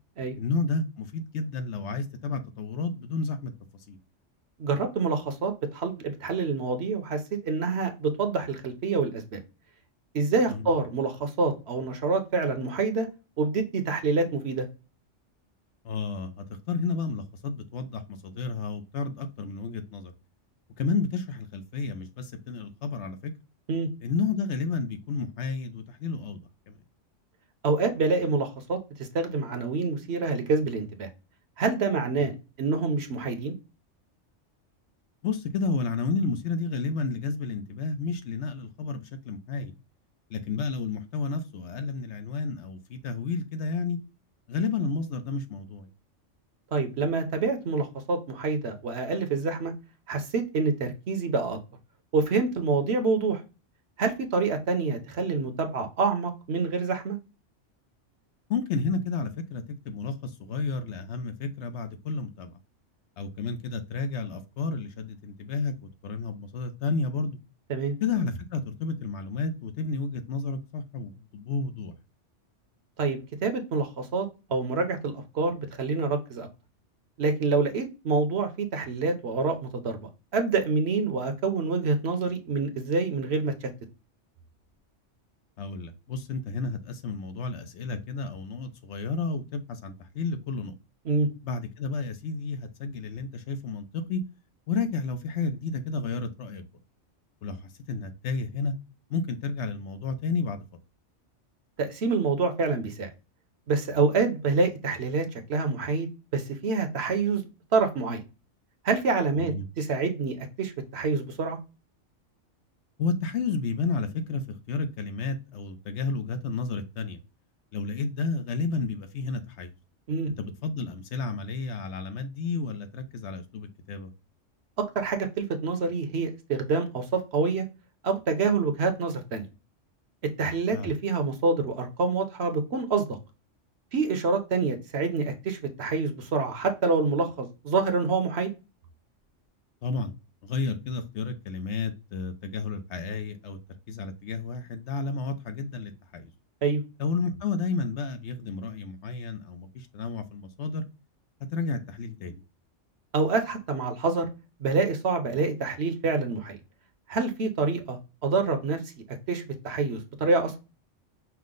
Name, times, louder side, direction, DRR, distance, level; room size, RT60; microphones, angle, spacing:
voice 1, 0.4-3.5 3.9-4.0 10.5-10.6 15.8-20.1 20.8-23.3 24.0-26.8 32.2-32.3 35.2-39.7 40.3-44.0 44.5-45.9 58.5-62.6 63.2-65.7 66.0-67.4 68.0-71.9 85.6-90.7 91.4-94.2 94.7-96.7 97.4-98.8 99.1-100.6 109.4-109.6 113.0-117.2 117.7-119.7 120.4-124.1 130.7-131.0 139.8-140.1 140.4-143.6 143.9-146.3 147.0-150.8 151.5-152.4, left 4 dB, 70° left, 8 dB, 0.9 m, -31 dB
voice 2, 4.6-9.4 10.1-13.1 13.4-14.7 23.7-23.9 27.6-31.1 31.6-33.5 46.7-49.7 50.1-51.6 52.1-53.4 54.0-57.2 67.7-68.0 73.0-76.5 77.2-83.5 91.0-91.3 101.8-103.1 103.7-107.4 107.7-108.2 108.8-111.6 120.1-120.3 124.8-127.7 128.0-129.5 130.4-133.0 133.9-138.5 146.6-146.8 153.1-154.3 154.6-156.6 157.1-158.8 159.3-160.6, right 4 dB, 60° right, 6 dB, 1.0 m, -27 dB
5.8 x 2.1 x 3.7 m, 0.29 s
omnidirectional pair, 1.3 m